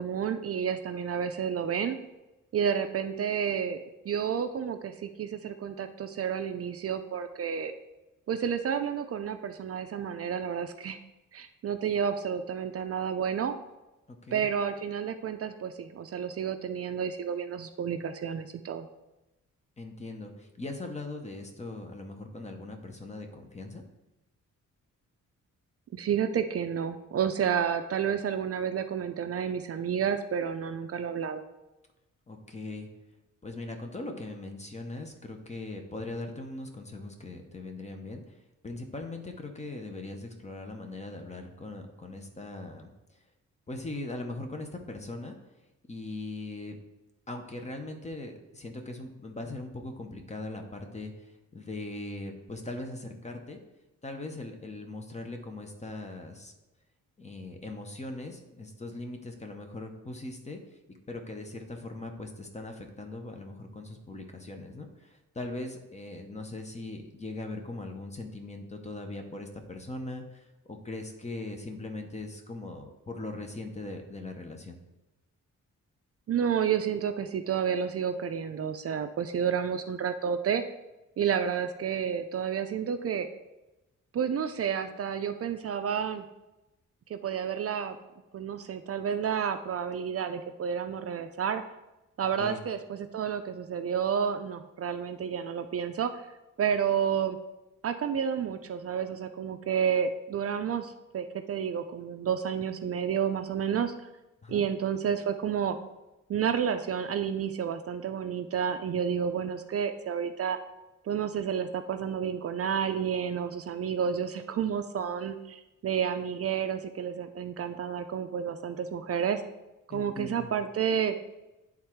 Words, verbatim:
común y ellas también a veces lo ven. Y de repente yo como que sí quise hacer contacto cero al inicio porque pues el estar hablando con una persona de esa manera, la verdad es que no te lleva absolutamente a nada bueno, Ok. pero al final de cuentas pues sí, o sea, lo sigo teniendo y sigo viendo sus publicaciones y todo. Entiendo. ¿Y has hablado de esto a lo mejor con alguna persona de confianza? Fíjate que no, o sea, tal vez alguna vez le comenté a una de mis amigas, pero no, nunca lo he hablado. Ok, pues mira, con todo lo que me mencionas, creo que podría darte unos consejos que te vendrían bien. Principalmente creo que deberías de explorar la manera de hablar con, con esta, pues sí, a lo mejor con esta persona y aunque realmente siento que es un- va a ser un poco complicada la parte de, pues tal vez acercarte, tal vez el, el mostrarle como estas eh, emociones, estos límites que a lo mejor pusiste, y- pero que de cierta forma pues te están afectando a lo mejor con sus publicaciones, ¿no? Tal vez, eh, no sé si llega a haber como algún sentimiento todavía por esta persona o crees que simplemente es como por lo reciente de, de la relación. No, yo siento que sí, todavía lo sigo queriendo, o sea, pues sí duramos un ratote y la verdad es que todavía siento que, pues no sé, hasta yo pensaba que podía haber la, pues no sé, tal vez la probabilidad de que pudiéramos regresar. La verdad es Claro. que después de todo lo que sucedió, no, realmente ya no lo pienso, pero ha cambiado mucho, ¿sabes? O sea, como que duramos, ¿qué qué te digo? Como dos años y medio más o menos, y Ajá. entonces fue como una relación al inicio bastante bonita, y yo digo, bueno, es que si ahorita, pues no sé, se la está pasando bien con alguien o sus amigos, yo sé cómo son de amigueros y que les en encanta andar con, pues, bastantes mujeres, como que esa Entiendo. parte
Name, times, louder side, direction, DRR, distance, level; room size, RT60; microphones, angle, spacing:
voice 1, 0.0-2.0 2.5-3.8 4.1-7.7 8.3-11.0 11.3-13.6 14.3-18.9 25.9-31.4 76.3-80.6 81.2-83.3 84.1-86.2 87.1-88.0 88.3-91.6 92.2-96.2 96.6-97.4 97.8-103.9 104.5-105.8 106.3-110.6 111.0-119.4 119.9-121.2, right 8 dB, 50° right, 8 dB, 0.4 m, -30 dB
voice 2, 19.8-23.8 32.3-32.9 33.4-38.4 38.6-42.9 43.7-45.4 45.9-46.8 47.3-53.6 54.0-56.5 57.2-60.6 61.1-74.8 92.4-92.6 104.4-104.7 119.9-120.5, left 2 dB, 20° left, 4 dB, 0.8 m, -40 dB
9.5 x 3.6 x 4.5 m, 0.99 s
wide cardioid pair, 155°, 31 cm